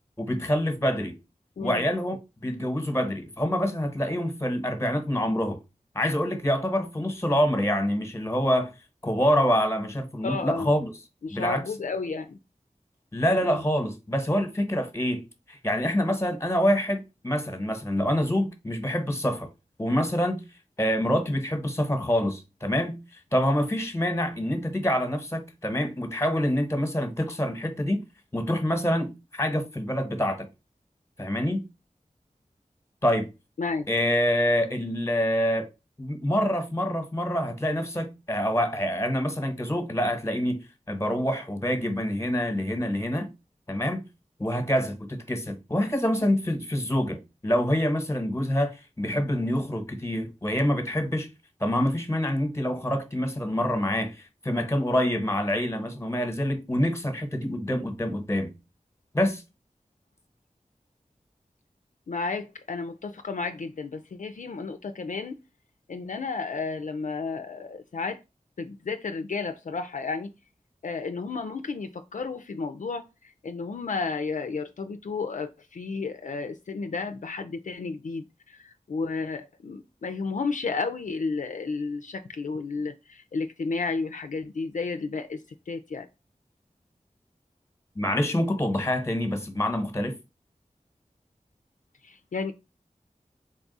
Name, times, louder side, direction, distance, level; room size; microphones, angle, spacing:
voice 1, 0.2-1.2 1.6-2.2 2.4-5.6 5.9-8.7 9.0-10.9 11.3-11.6 13.1-15.2 15.5-19.5 19.8-20.4 20.8-23.0 23.3-28.0 28.3-30.5 31.2-31.6 33.0-33.3 33.9-35.7 36.0-40.6 40.9-43.3 43.7-44.0 44.4-51.3 51.6-58.5 59.1-59.4 88.0-90.2, equal, 20° left, 1.0 m, -26 dB
voice 2, 10.2-10.7 11.2-12.4 13.4-13.6 33.6-33.9 62.1-65.4 65.9-68.2 68.6-70.3 70.8-85.4 85.7-86.1 92.0-92.5, left 4 dB, 70° left, 0.4 m, -32 dB
4.2 x 2.4 x 3.9 m
wide cardioid pair, 55°, 14 cm